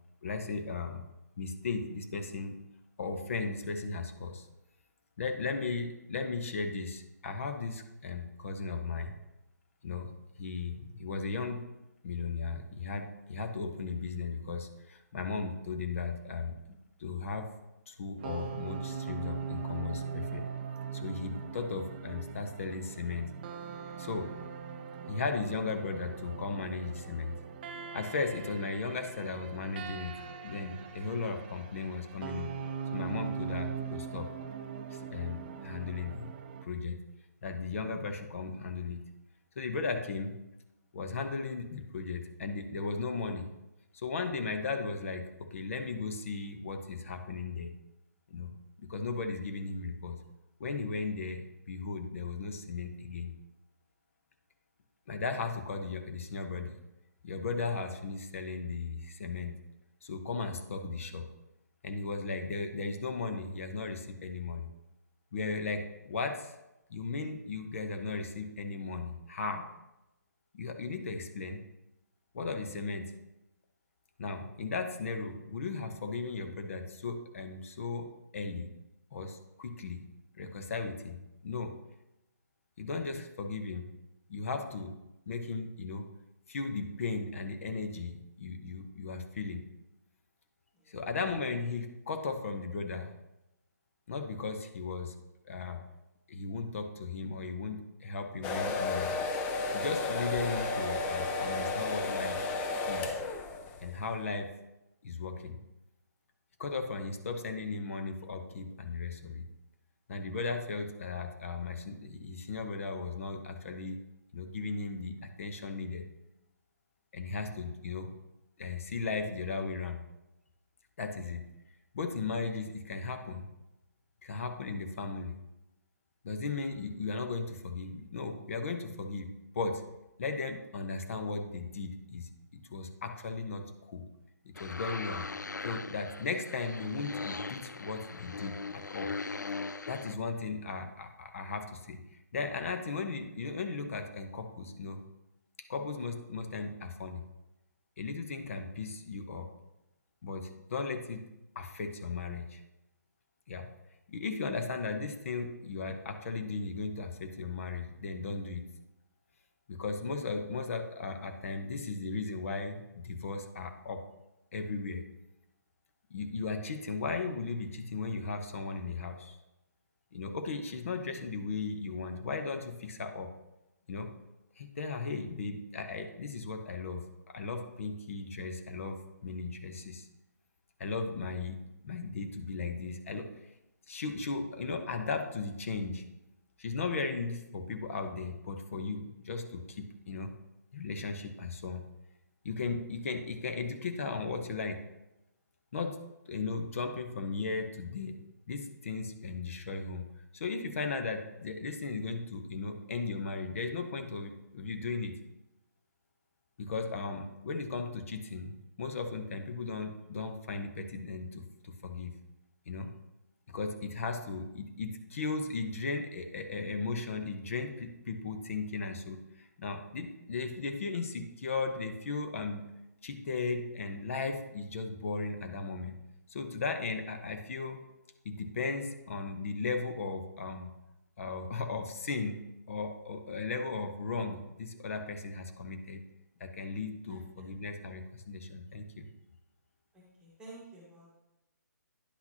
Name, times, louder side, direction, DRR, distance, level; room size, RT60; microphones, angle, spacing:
voice 1, 0.2-1.0 1.4-2.5 3.0-4.5 5.2-9.1 9.8-10.1 10.4-11.6 12.0-16.6 17.0-17.5 17.9-20.5 20.9-23.3 24.0-24.3 25.1-27.3 27.9-30.1 30.4-32.5 32.9-34.3 34.9-36.3 36.6-37.0 37.4-39.0 39.6-40.3 40.9-43.5 44.0-47.7 48.3-50.2 50.6-53.3 55.1-56.7 57.2-59.5 60.0-61.3 61.8-64.7 65.3-66.5 66.9-69.6 70.5-71.6 72.3-73.1 74.2-78.7 79.1-80.0 80.4-81.7 82.8-83.9 84.3-84.9 85.3-86.1 86.5-89.6 90.9-93.1 94.1-95.1 95.4-95.8 96.3-99.1 99.7-102.4 102.9-103.2 103.8-104.5 105.0-105.6 106.6-109.4 110.1-114.0 114.3-116.0 117.1-118.1 118.6-120.0 121.0-121.4 121.9-123.5 124.2-125.4 126.2-129.3 129.5-129.8 130.2-132.3 132.7-134.0 134.4-135.3 135.6-139.1 139.9-142.0 142.3-145.0 145.7-147.2 148.0-149.5 150.2-151.2 151.5-152.6 153.5-153.7 154.1-158.6 159.7-164.0 164.5-165.0 166.1-169.4 170.1-173.3 173.9-174.1 174.6-177.0 177.3-180.1 180.8-181.6 181.8-183.3 183.9-186.0 186.6-190.3 190.7-191.8 192.4-194.8 195.7-196.0 196.3-198.2 198.5-200.0 200.3-205.1 206.6-212.1 212.7-212.9 213.5-222.6 223.0-226.0 226.3-227.8 228.2-230.7 231.2-232.4 232.7-236.0 236.4-239.1, left 4 dB, 50° left, 6 dB, 0.9 m, -36 dB
sound 1, 18.2-36.7, right 6 dB, 35° right, 0.5 m, -41 dB
sound 2, 98.4-103.9, left 3 dB, 15° left, 0.5 m, -33 dB
sound 3, 134.5-140.1, left 4 dB, 85° left, 0.4 m, -40 dB
voice 2, 237.1-237.4 239.9-241.1, right 2 dB, 10° right, -6 dB, 1.5 m, -50 dB
10.0 x 5.9 x 2.9 m, 0.92 s
figure-of-eight pair, 140°, 10 cm